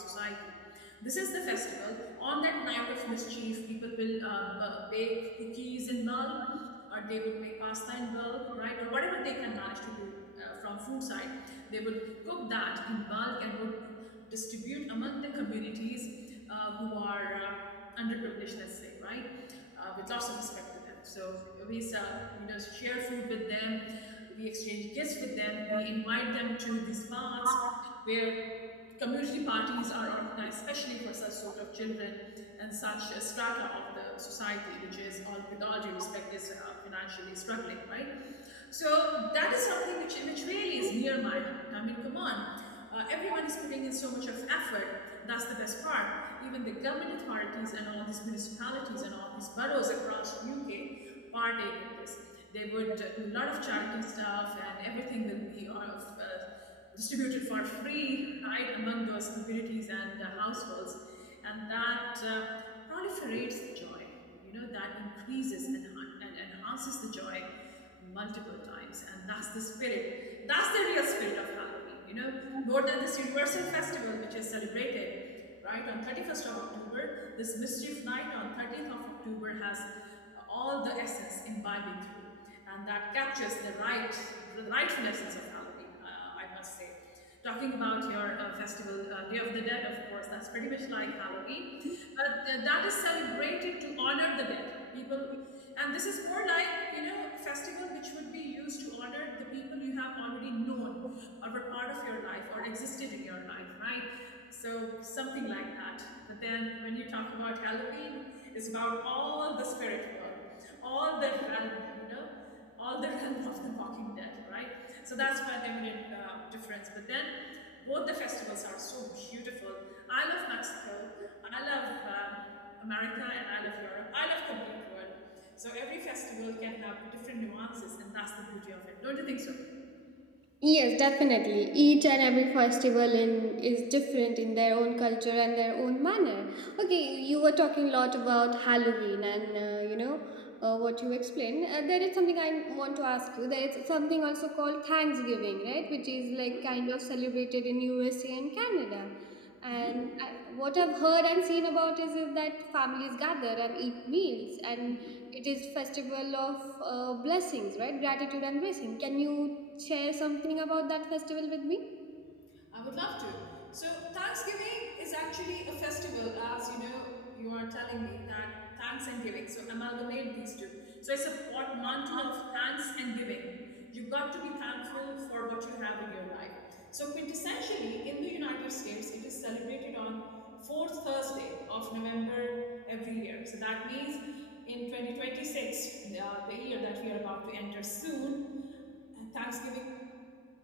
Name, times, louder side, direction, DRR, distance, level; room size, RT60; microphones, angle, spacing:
voice 1, 0.0-6.4 6.9-13.8 14.3-17.6 18.0-27.5 28.1-28.4 29.0-45.0 45.2-56.4 56.9-62.5 62.9-64.1 64.4-67.5 68.0-75.2 75.6-94.7 94.9-104.3 104.6-112.3 112.8-117.4 117.8-122.4 122.8-125.1 125.6-129.6 146.5-146.6 149.7-150.0 154.8-155.1 162.7-173.5 173.9-176.5 176.9-180.3 180.6-188.5 188.7-188.8 189.1-189.8, equal, 80° left, 1 dB, 2.2 m, -37 dB
voice 2, 27.4-27.7 40.8-40.9 48.9-49.1 65.7-65.8 66.3-66.4 72.5-72.6 91.8-92.0 121.2-121.3 130.6-149.1 149.6-159.5 159.8-161.8 171.8-172.3 174.9-175.0, right 2 dB, 25° right, 7 dB, 0.6 m, -30 dB
15.0 x 8.6 x 8.7 m, 2.3 s
head